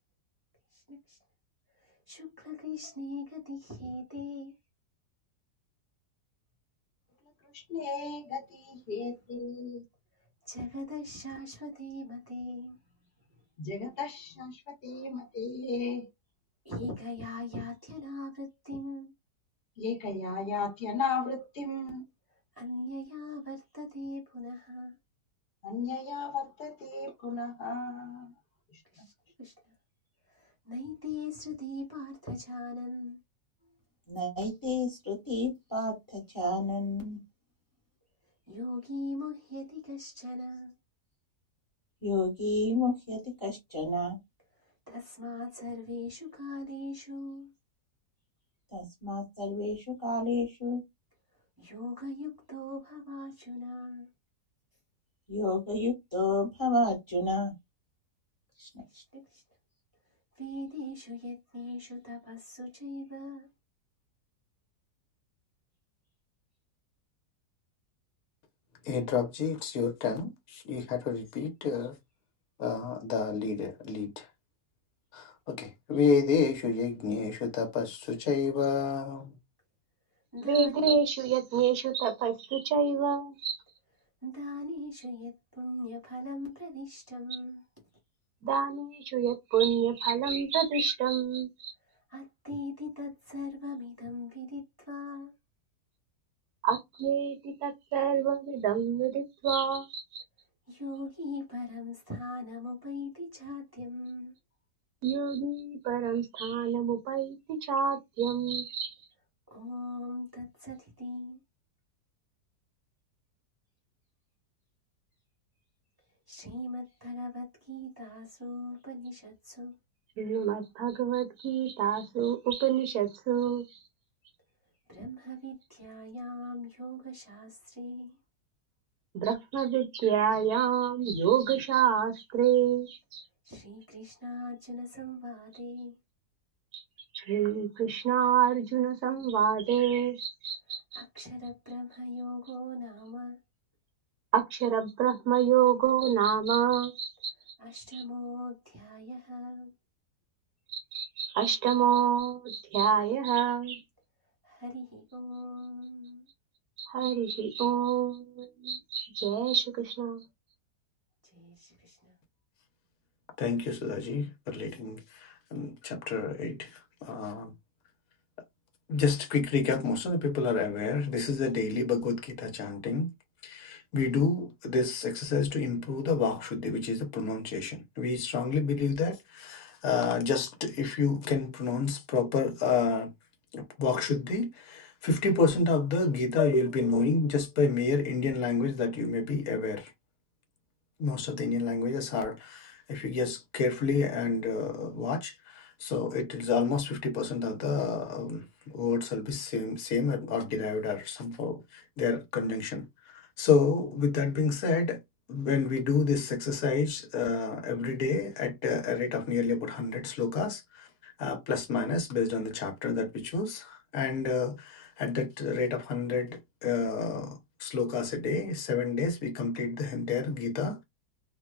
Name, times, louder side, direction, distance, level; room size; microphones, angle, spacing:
voice 1, 0.7-1.2 1.8-4.5 10.4-12.8 14.3-14.5 14.9-15.1 16.6-19.1 22.6-25.0 28.9-29.1 29.4-29.5 30.3-33.2 38.5-40.7 44.9-47.5 51.6-54.1 58.9-59.4 60.4-63.5 80.3-81.0 84.2-87.6 92.1-95.3 100.7-104.3 109.5-111.4 116.3-119.7 124.9-128.2 133.4-136.0 140.9-143.4 147.6-149.7 154.4-156.3 161.3-162.2, left 2 dB, 15° right, 0.8 m, -40 dB
voice 2, 7.5-9.8 13.6-16.1 19.8-22.0 25.6-28.3 28.7-28.8, left 4 dB, 40° left, 0.9 m, -35 dB
voice 3, 34.1-37.2 42.0-44.2 48.7-50.8 55.3-57.5 58.6-58.7, left 2 dB, 15° left, 0.9 m, -31 dB
voice 4, 68.9-71.9 72.6-74.3 75.1-79.4 163.4-166.7 167.0-167.5 168.9-173.1 173.4-183.1 183.5-189.9 191.0-202.8 203.1-205.0 205.3-220.8, left 4 dB, 65° left, 1.1 m, -29 dB
voice 5, 80.4-83.6 88.4-91.7 96.6-100.2 105.0-107.4 107.6-108.9 120.2-123.6 129.1-133.2 136.7-136.8 137.1-141.0 144.3-147.3 147.9-148.0 150.7-153.8 156.8-160.2, right 8 dB, 65° right, 1.2 m, -28 dB
2.9 x 2.2 x 2.2 m
omnidirectional pair, 1.9 m